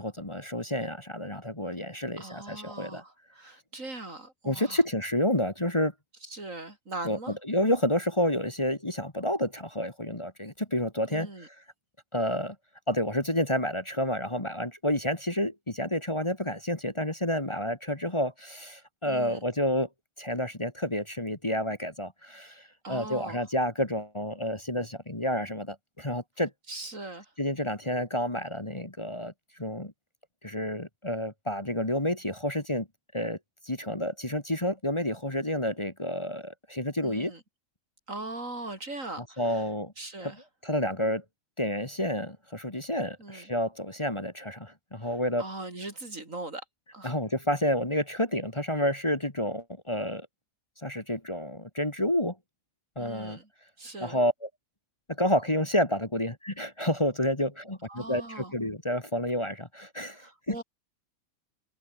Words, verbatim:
后怎么收线呀啥的，然后他给我演示了一下才学会的。哦，这样，我觉得这哇。挺实用的，就是是，难吗？有很多有有很多时候有一些意想不到的场合也会用到这个。就比如说昨天，嗯。呃，哦对，我是最近才买的车嘛，然后买完我以前其实以前对车完全不感兴趣，但是现在买完车之后，呃，嗯。我就前一段时间特别痴迷 DIY 改造。呃，就往上哦。加各种，呃，新的小零件儿啊什么的。然后这是。最近这两天刚买了那个这种就是，呃，把这个流媒体后视镜，呃，集成的集成集成流媒体后视镜的这个行车记录仪。嗯，哦，这然样，后它是。它的两根儿电源线和数据线嗯。是要走线嘛，在车上，然后为了哦，你是自己弄的。然后我就发现我那个车顶，它上面儿是这种，呃，算是这种针织物？嗯，嗯，是。然后那刚好可以用线把它固定，然后我昨天就晚上在车哦。库里在那缝了一晚上。哇。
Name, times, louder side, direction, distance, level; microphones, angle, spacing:
voice 1, 0.0-3.0 4.5-5.9 7.0-7.2 7.5-11.6 12.1-12.6 12.9-19.9 20.2-26.5 27.4-29.3 29.6-29.9 30.4-32.9 33.1-33.4 33.6-37.3 39.4-39.9 40.2-40.3 40.6-41.2 41.6-45.4 47.0-50.3 50.8-52.4 53.0-53.4 54.0-54.5 55.1-60.6, left 1 dB, 20° left, 2.4 m, -29 dB
voice 2, 2.2-4.8 6.2-7.4 11.1-11.5 19.0-19.4 22.8-23.4 26.7-27.3 37.0-37.4 38.1-39.6 40.0-40.4 43.2-43.5 45.0-46.6 46.9-47.2 53.0-53.5 53.8-54.2 57.9-58.5 60.1-60.6, right 2 dB, 70° right, 5.5 m, -40 dB
omnidirectional pair, 1.4 m